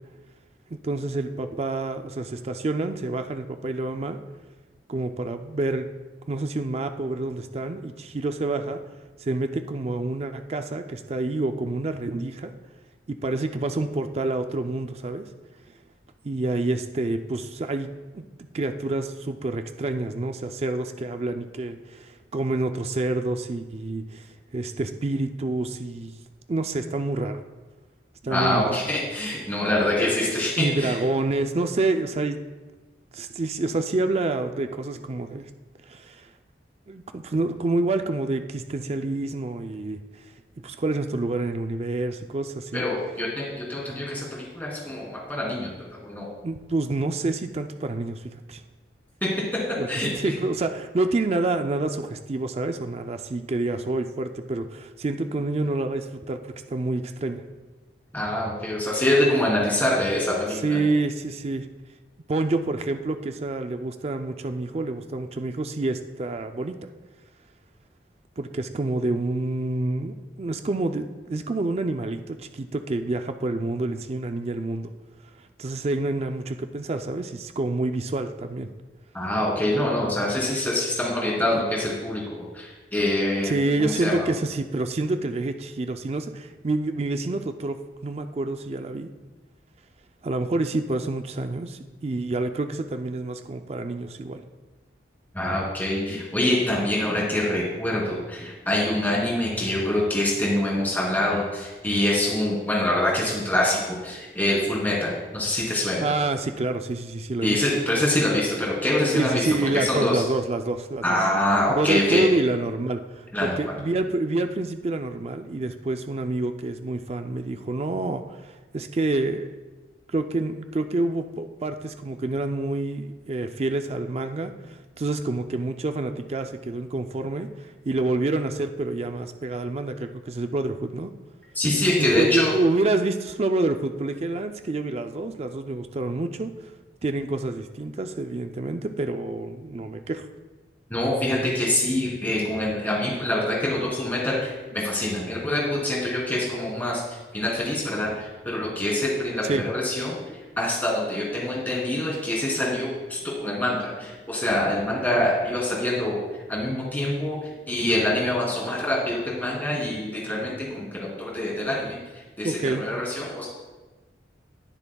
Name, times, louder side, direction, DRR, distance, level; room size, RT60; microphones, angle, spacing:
voice 1, 0.7-4.2 4.9-5.9 6.3-8.8 9.2-12.5 13.1-15.3 16.2-18.2 18.5-24.3 24.5-26.2 26.5-27.4 28.2-28.8 30.6-32.4 33.1-35.5 35.8-36.3 36.9-40.3 40.6-42.8 46.2-48.6 49.8-57.4 60.6-61.7 62.3-66.8 68.4-74.9 75.6-78.7 81.5-81.6 83.4-87.8 88.0-89.1 90.2-94.4 106.0-107.6 109.1-111.0 111.7-119.6 120.1-131.1 132.0-136.7 137.0-140.3 149.4-149.6 162.4-162.8, right 2 dB, 35° right, 8 dB, 0.4 m, -28 dB
voice 2, 28.3-31.0 42.7-45.7 46.0-46.3 49.9-50.1 58.1-60.8 79.1-83.5 83.8-84.3 95.3-106.1 107.4-109.5 109.7-110.2 111.0-112.3 113.3-113.7 131.5-132.5 140.9-150.2 150.6-156.2 156.5-162.0 162.4-163.5, left 1 dB, 10° left, -4 dB, 2.6 m, -25 dB
19.0 x 7.0 x 2.3 m, 1.2 s
head